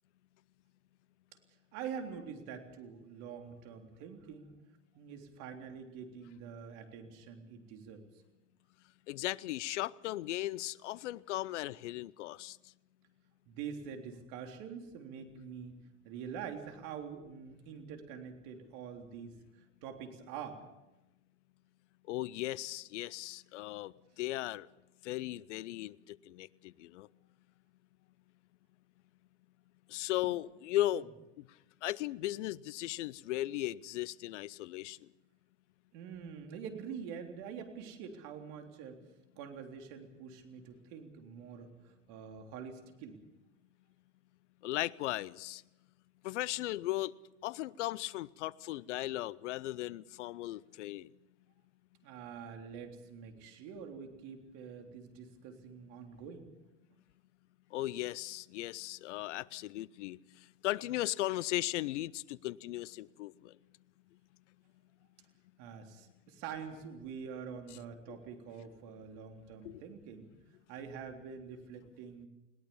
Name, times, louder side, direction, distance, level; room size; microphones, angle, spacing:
voice 1, 1.7-4.6 4.9-8.0 11.5-11.6 13.5-15.8 16.0-19.4 19.8-20.6 30.2-30.4 30.9-31.1 35.9-39.0 39.4-43.2 52.0-56.5 65.6-70.3 70.7-72.3, right 7 dB, 60° right, 3.6 m, -46 dB
voice 2, 9.1-12.6 22.1-24.7 25.0-27.1 29.9-31.1 31.8-35.0 44.6-45.6 46.2-47.1 47.4-51.1 57.7-60.2 60.6-63.5 69.6-69.8, left 16 dB, 75° left, 0.7 m, -37 dB
21.0 x 19.0 x 7.1 m
hypercardioid pair, 90°, 36 cm